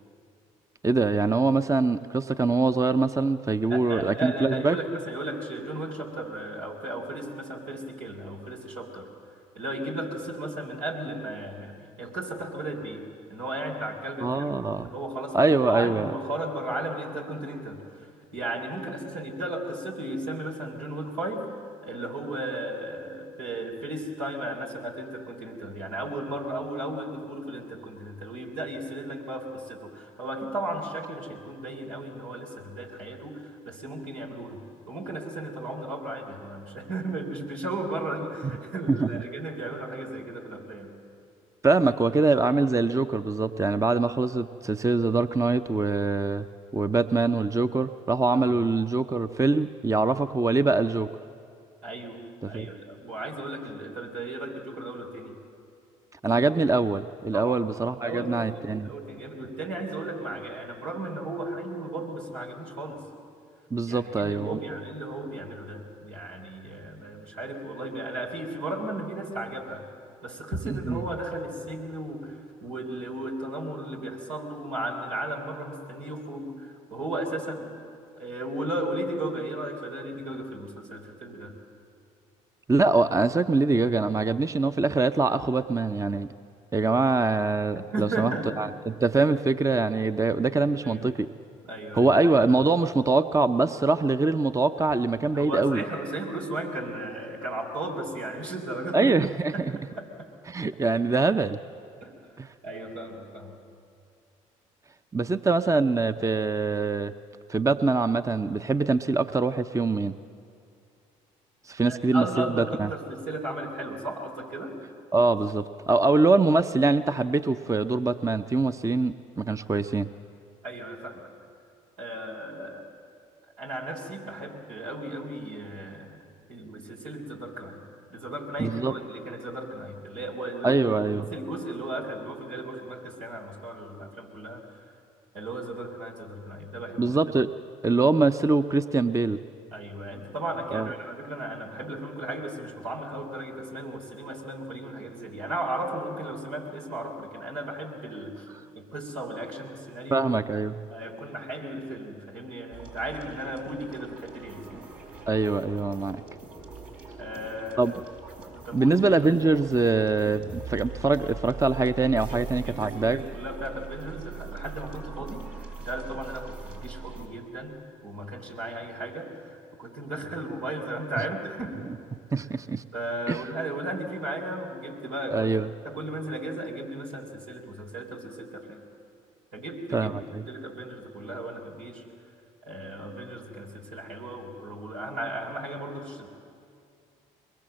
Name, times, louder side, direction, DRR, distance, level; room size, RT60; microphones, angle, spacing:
voice 1, 0.8-4.8 14.2-14.9 15.3-16.1 38.9-39.2 41.6-46.5 46.7-51.1 52.5-52.7 56.2-58.9 63.7-64.6 70.6-71.0 82.7-86.3 86.7-91.3 91.9-95.8 98.9-99.7 100.5-101.6 102.4-102.5 105.1-107.1 107.5-110.1 111.7-112.9 115.1-120.1 128.6-128.9 130.6-131.3 137.0-137.5 137.8-139.4 140.7-140.9 150.1-150.8 155.3-156.2 157.8-157.9 158.7-163.2 172.3-172.8 173.3-173.4 175.3-175.7 179.9-180.4, right 3 dB, 20° right, 10 dB, 0.8 m, -24 dB
voice 2, 3.7-9.1 9.5-21.5 21.8-40.9 48.3-48.4 51.8-55.4 57.3-57.6 58.0-63.0 63.9-69.9 70.2-77.7 78.2-81.6 87.7-88.6 90.8-91.1 91.6-92.1 95.3-99.1 99.5-100.3 102.0-102.3 102.6-103.6 111.8-114.7 120.6-121.2 122.0-122.9 123.6-126.2 126.5-127.8 128.1-130.8 131.1-134.9 135.3-137.2 139.7-148.5 148.7-150.3 150.9-154.8 157.2-157.9 158.5-158.9 162.3-171.9 172.4-172.5 172.9-175.5 175.8-178.8 179.5-180.2 180.5-182.0 182.6-186.3, right 1 dB, 85° right, -1 dB, 3.5 m, -35 dB
sound 1, 152.7-167.3, right 4 dB, 70° right, 4.4 m, -41 dB
22.5 x 21.5 x 7.7 m, 2.4 s
hypercardioid pair, 55°, 17 cm